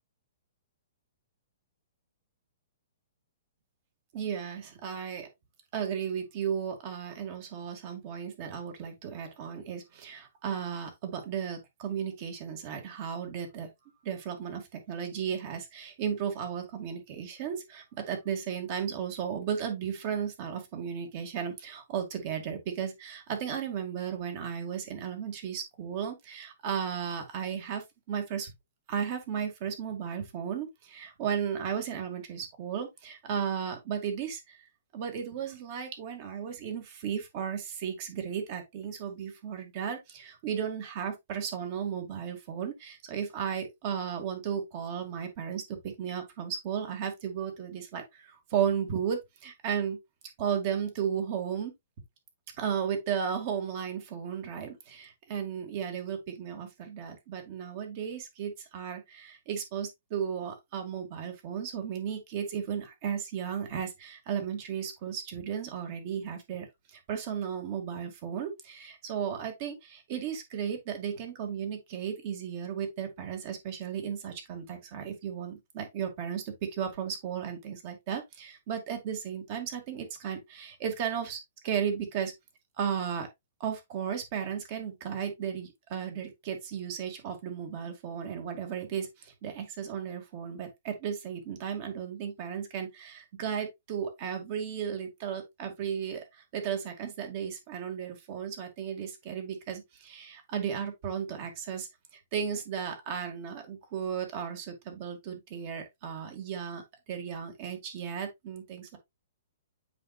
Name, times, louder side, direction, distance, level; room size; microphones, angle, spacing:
voice 1, 4.1-5.3 5.7-13.7 14.0-28.5 28.9-34.6 34.9-50.0 50.4-51.7 52.6-66.7 66.9-82.3 82.8-83.3 83.6-101.9 102.3-106.8 107.1-109.0, right 8 dB, 40° right, 2.2 m, -35 dB
7.5 x 5.4 x 2.4 m
hypercardioid pair, 160°, 0 cm